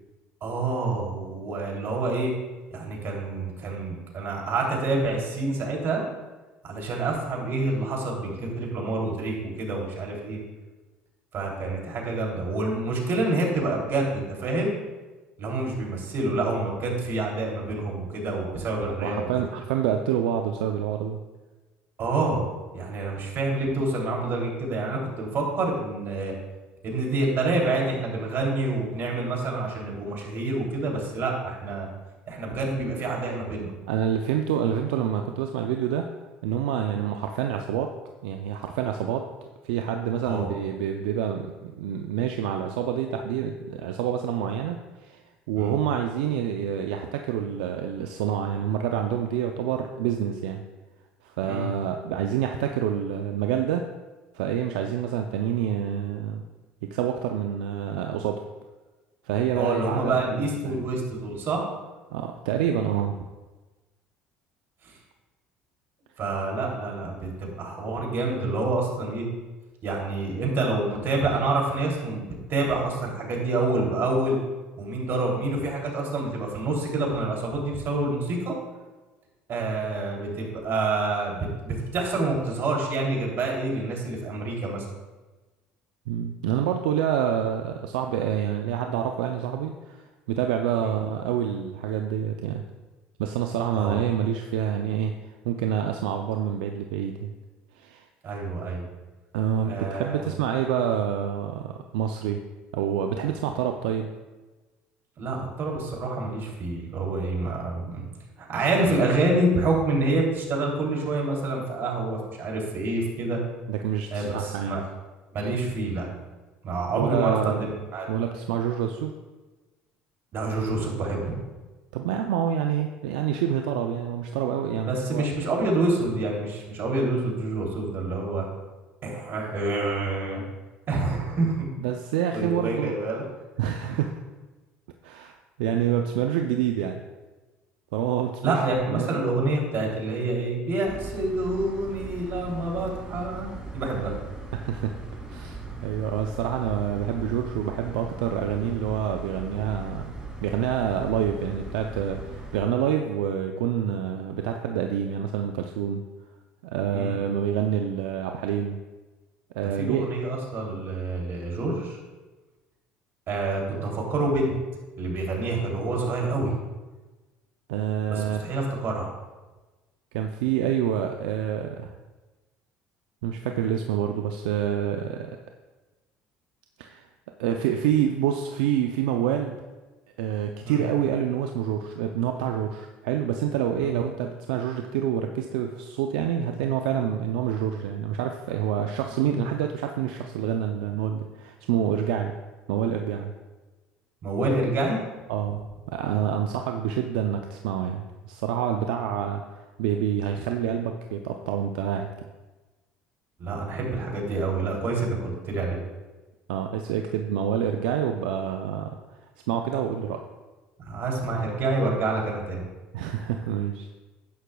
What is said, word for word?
آه، واللي هو إيه، يعني كان كان أنا قعدت أتابع الScene ساعتها علشان أفهم إيه اللي حصل بين كندريك لامار وDrake وكده ومش عارف إيه، فكانت حاجة جامدة، والمشكلة إن هي بتبقى بجد أنت فاهم؟ اللي هم مش بيمثلوا، لأ هم بجد في عداء ما بينهم وكده وبسبب الراب وحرفيا وكده. حرفيا بيقتلوا بعض بسبب الحوار ده. آه، يعني أنا مش فاهم ليه بتوصل معاهم لدرجة كده، يعني أنا كنت مفكر إن إن دي ده راب عادي، إحنا بنغني وبنعمل مثلًا عشان نبقوا مشاهير وكده، بس لأ إحنا إحنا بجد بيبقى في عداء ما بيننا. انا اللي فهمته اللي فهمته لما كنت بسمع الفيديو ده ان هم يعني هم حرفيا عصابات، يعني هي حرفيا عصابات. في حد مثلا آه. بي- بي- بيبقى ماشي مع العصابه دي تحديدا، عصابه مثلا معينه، وهم إمم. عايزين ي- يحتكروا ال- الصناعه. يعني هم الراب عندهم دي يعتبر بيزنس يعني، إمم. فعايزين يحتكروا المجال ده. فايه مش عايزين مثلا التانيين ي- يكسبوا اكتر من قصادهم. فهي بقى آه، اللي ايه هم بقى عملت. الEast والWest دول صح؟ اه تقريبا اه. فلأ، لأ، لأ، بتبقى حوار جامد اللي هو أصلًا إيه، يعني أنت لو متابع، أنا أعرف ناس م بتتابع أصلًا الحاجات دي أول بأول، ومين ضرب مين، وفي حاجات أصلًا بتبقى في النُص كده بين العصابات دي بسبب الموسيقى، آآ بتبقى بت بت بتحصل وما بتظهرش يعني غير بقى إيه للناس اللي في أمريكا مثلًا. مم. انا برضو ليا صاحبي، يعني ليا حد اعرفه يعني صاحبي بيتابع إمم. بقى قوي الحاجات ديت يعني. بس انا الصراحه ما ايه آه. ماليش فيها يعني ايه، ممكن اسمع اخبار من بعيد لبعيد يعني. أيوه، أيوه. أه بتحب آآ تسمع ايه بقى مصري، او بتحب تسمع طرب طيب؟ لأ، الطرب الصراحة ما ليش فيه، اللي هو إيه ما عارف الأغاني بحكم إن هي بتشتغل كل شوية مثلًا في قهوة، في مش عارف في إيه، في كده، لكن مش آآ بس تسمعها ما يعني؟ ما ليش فيه لأ، ما عمري ما عرفت ولا أندمج معاه. ولا بتسمع جورج وسوف؟ لأ، جورج وسوف باحبه، طب ما يا عم هو يعني يعني شبه طرب يعني، هو مش طرب قوي يعني بس بس هو. مش مش أبيض وأسود، يعني مش مش أبيض وأسود جورج وسوف ده اللي هو بس يا اخي الأغنية برضه جايبها لك. يعني ما بتسمعلوش الجديد يعني، طالما ما لأ، بتسمعش يعني مثلًا الأغنية بتاعة اللي هي إيه، بيحسدوني لمّا باضحك، دي باحبها. ايوه هو الصراحه انا بحب جورج، وبحب اكتر اغانيه اللي هو بيغنيها بيغنيها لايف يعني بتاعت، بيغنيها لايف ويكون بتاعت حد قديم يعني مثلا ام كلثوم. إمم. آه ما بيغني ل- عبد الحليم. ده آه في ليه. أغنية أصلًا ل لجورج، آآ كنت مفكّره بنت اللي بيغنيها، كان وهو صغير أوي، بس آه مستحيل أفتكرها. كان في ايوه آه أنا مش فاكر الاسم برضه، بس آه آه، في في بص في في موال آه، كتير إمم. قوي قالوا ان هو اسمه جورج، ان هو بتاع جورج حلو. بس انت لو ايه، لو انت بتسمع جورج كتير وركزت في الصوت يعني هتلاقي ان هو فعلا ان هو مش جورج يعني. أنا مش عارف هو الشخص مين، أنا لحد دلوقتي مش عارف مين الشخص اللي غنى الموال ده. اسمه ارجعي، موال ارجعي. موال ارجعي؟ اه انا انصحك بشدة انك تسمعه يعني الصراحة. البتاع بي بي هيخلي قلبك يتقطع وانت قاعد كده. لأ، أنا أحب الحاجات دي أوي، لأ كويس إنك قُلت لي عليه. اه اس- اكتب موال ارجعي وابقى اسمعه كده وقول لي رأيك. هاسمع ارجعي وارجع لك أنا تاني. ماشي.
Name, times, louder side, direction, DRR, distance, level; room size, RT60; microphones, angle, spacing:
voice 1, 0.4-2.3 2.7-6.0 6.6-10.4 11.3-14.7 15.4-19.2 22.0-22.4 22.7-26.3 26.8-31.9 32.3-33.7 40.3-40.5 45.6-45.7 51.4-51.7 59.5-61.6 64.8-64.9 66.2-69.3 69.8-74.4 74.8-78.5 79.5-84.8 90.8-90.9 93.8-94.0 98.2-98.9 99.6-100.3 105.2-108.0 108.4-113.4 114.1-114.8 115.3-116.1 116.6-118.1 120.3-121.4 124.9-128.4 129.0-130.4 130.9-131.7 132.3-133.2 134.0-134.1 138.4-144.1 156.9-157.2 159.6-162.0 163.3-164.6 165.0-166.5 168.1-169.1 180.6-180.8 183.8-183.9 189.2-189.4 194.2-195.0 203.4-205.8 210.8-212.6, right 2 dB, 55° right, -1 dB, 3.0 m, -27 dB
voice 2, 19.0-21.2 33.9-36.0 36.4-37.9 38.2-39.3 39.6-45.2 45.5-50.6 51.2-53.8 54.3-56.4 56.8-58.4 59.2-60.8 62.1-63.3 86.1-92.6 93.2-97.3 97.8-98.0 99.3-102.4 102.7-104.1 113.7-114.8 116.9-117.6 118.1-119.1 121.9-125.3 130.9-131.0 131.8-132.9 133.6-134.1 135.0-137.0 137.9-138.5 138.9-139.3 143.9-144.2 144.5-144.9 145.3-150.2 150.4-156.0 156.6-158.8 159.6-160.1 167.7-168.4 170.1-171.9 173.2-175.3 176.8-177.1 177.4-179.6 180.2-192.3 192.7-193.3 195.3-195.6 195.9-202.1 206.5-208.9 209.5-210.2 212.9-213.9, right 9 dB, 85° right, 5 dB, 0.5 m, -27 dB
sound 1, 140.8-152.6, right 3 dB, 20° right, 2.5 m, -39 dB
11.0 x 10.5 x 2.3 m, 1.2 s
hypercardioid pair, 70°, 5 cm